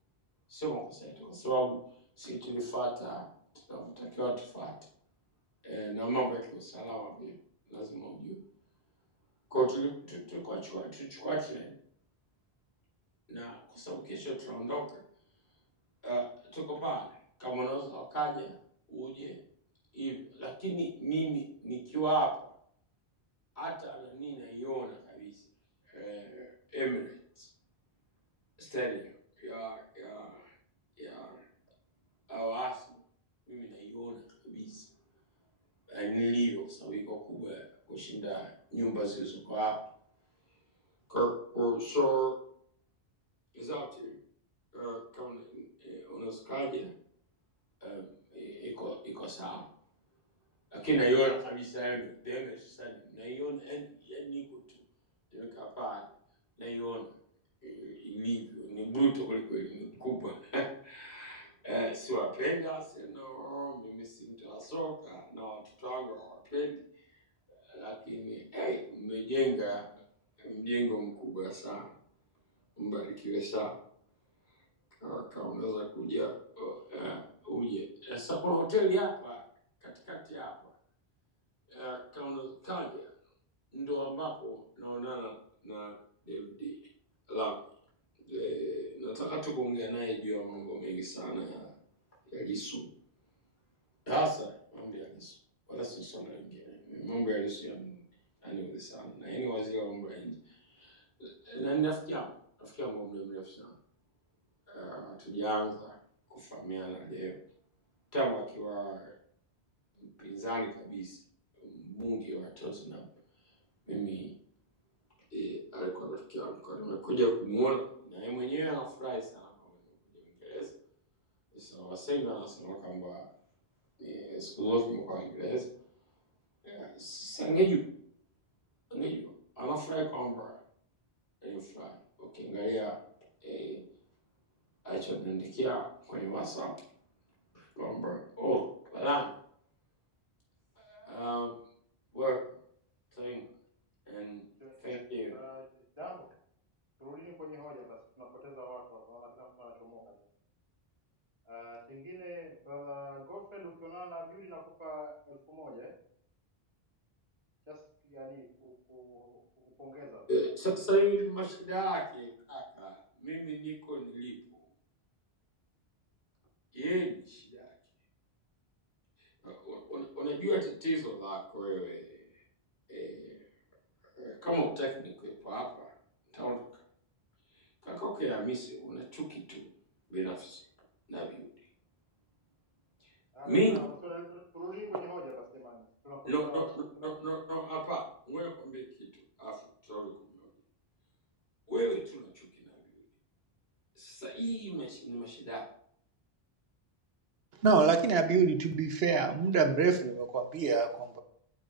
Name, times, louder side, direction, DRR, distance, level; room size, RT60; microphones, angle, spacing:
voice 1, 0.5-1.8 2.2-3.3 3.7-4.7 5.6-7.3 7.7-8.4 9.5-11.7 13.3-15.0 16.0-16.2 16.5-17.1 17.4-18.5 18.9-19.4 19.9-22.5 23.6-25.4 25.9-27.5 28.6-29.1 29.4-30.5 31.0-31.5 32.3-32.8 33.5-34.8 35.9-39.7 41.1-42.3 43.5-44.1 44.7-46.9 47.8-49.6 50.7-54.6 55.3-56.0 56.6-57.0 57.6-66.8 67.6-70.0 70.4-71.9 72.8-73.8 75.0-79.4 79.8-80.5 81.7-83.0 83.7-85.4 85.6-85.9 86.2-86.7 87.3-87.6 88.3-91.7 92.3-92.8 94.1-95.3 95.7-98.0 98.4-102.3 102.6-103.7 104.7-106.0 106.3-107.3 108.1-109.1 110.0-111.2 111.6-113.0 113.9-114.3 115.3-119.7 120.4-120.7 121.5-123.3 124.0-125.7 126.6-127.8 128.9-129.3 129.6-130.6 131.4-133.0 133.4-133.8 134.8-136.7 137.5-138.6 138.9-139.3 140.8-141.5 142.1-142.4 143.2-143.4 144.1-144.4 144.8-145.3 160.3-162.9 163.2-164.3 166.7-167.7 169.4-172.2 172.9-173.4 174.1-175.9 176.3-176.7 177.8-179.7 180.1-180.6 181.1-181.5 183.4-183.8 186.2-186.6 187.0-188.8 189.4-190.1 190.4-190.5 191.7-192.8 194.0-195.6, right 1 dB, 80° left, -4 dB, 4.3 m, -35 dB
voice 2, 144.6-144.9 145.3-146.3 147.0-150.0 151.4-155.9 157.7-159.4 159.8-160.2 183.3-187.2, equal, 25° right, -5 dB, 2.6 m, -45 dB
voice 3, 197.6-201.2, right 5 dB, 70° right, 7 dB, 1.1 m, -26 dB
9.0 x 8.6 x 2.5 m, 0.63 s
omnidirectional pair, 1.1 m